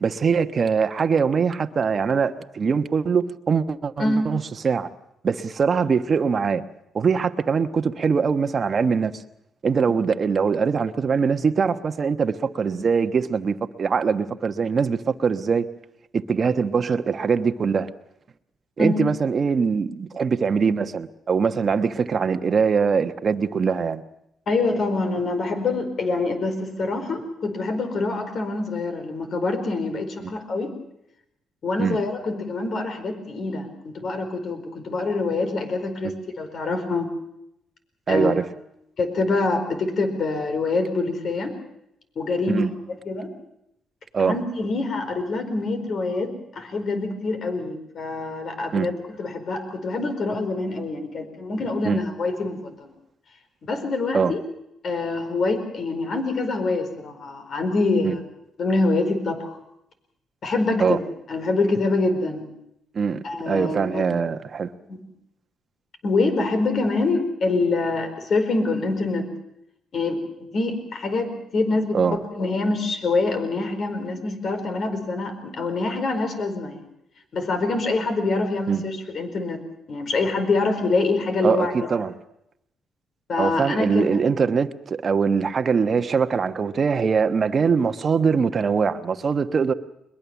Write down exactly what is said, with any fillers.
بس هي كحاجه يوميه، حتى يعني انا في اليوم كله هم مم. نص ساعه، بس الصراحه بيفرقوا معايا. وفي حتى كمان كتب حلوه قوي مثلا عن علم النفس. انت لو د- لو قريت عن كتب علم النفس دي، تعرف مثلا انت بتفكر ازاي، جسمك بيفكر، عقلك بيفكر ازاي، الناس بتفكر ازاي، اتجاهات البشر، الحاجات دي كلها. انت مم. مثلا ايه اللي بتحبي تعمليه مثلا، او مثلا عندك فكره عن القرايه، الحاجات دي كلها يعني؟ ايوه طبعا انا بحب ال... يعني بس الصراحه كنت بحب القراءه اكتر وانا صغيره. لما كبرت يعني بقيتش اقرا قوي. وانا امم. صغيره كنت كمان بقرا حاجات تقيله، كنت بقرا كتب، كنت بقرا روايات لاجاثا كريستي لو تعرفها. ايوه آه، عارف. كاتبه بتكتب آه، روايات بوليسيه وجريمه امم. وحاجات كده. اه. عندي ليها قريت لها كميه روايات احيي بجد كتير قوي. فلا امم. بجد كنت بحبها، كنت بحب القراءه زمان قوي يعني. كان كان ممكن اقول امم. انها هوايتي المفضله. بس دلوقتي اه. آه هوايت يعني عندي كذا هواية الصراحة. عندي امم. آه، ضمن هواياتي الطبخ. بحب أكتب، اه. أنا بحب الكتابة جدا. امم. ايوه فعلا، آه هي حلو. وبحب كمان السيرفينج اون الانترنت. يعني دي حاجة كتير ناس اه. بتفكر إن هي مش هواية، أو إن هي حاجة الناس مش بتعرف تعملها، بس أنا أو إن هي حاجة ملهاش لازمة يعني. بس على فكرة مش أي حد بيعرف يعمل امم. سيرش في الانترنت، يعني مش أي حد يعرف يلاقي الحاجة اللي هو اه اكيد عايزها. طبعا. هو فعلا فأنا ال كده. الانترنت او الحاجه اللي هي الشبكه العنكبوتيه، هي مجال مصادر متنوعه، مصادر تقدر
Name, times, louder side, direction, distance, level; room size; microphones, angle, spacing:
voice 1, 0.0-4.9 5.2-6.6 6.9-9.1 9.6-15.7 16.1-17.9 18.8-24.0 30.2-30.3 31.8-32.0 38.1-38.5 42.5-42.7 44.1-44.4 48.7-48.9 51.8-52.0 54.1-54.3 58.0-58.2 60.8-61.0 62.9-63.2 63.5-64.7 71.9-72.2 78.7-78.8 81.4-82.1 83.4-89.7, right 5 dB, 45° right, 1.2 m, -22 dB
voice 2, 24.5-30.7 31.6-37.1 38.1-38.3 39.0-41.6 42.1-43.3 44.2-52.9 53.7-54.4 54.8-58.2 58.6-59.6 60.4-61.0 61.3-62.5 63.2-64.1 64.9-65.0 66.0-69.3 69.9-76.8 77.3-79.6 79.9-81.9 83.3-84.2, left 3 dB, 55° left, 4.7 m, -25 dB
22.0 x 22.0 x 7.2 m
cardioid pair, 90°, 0 cm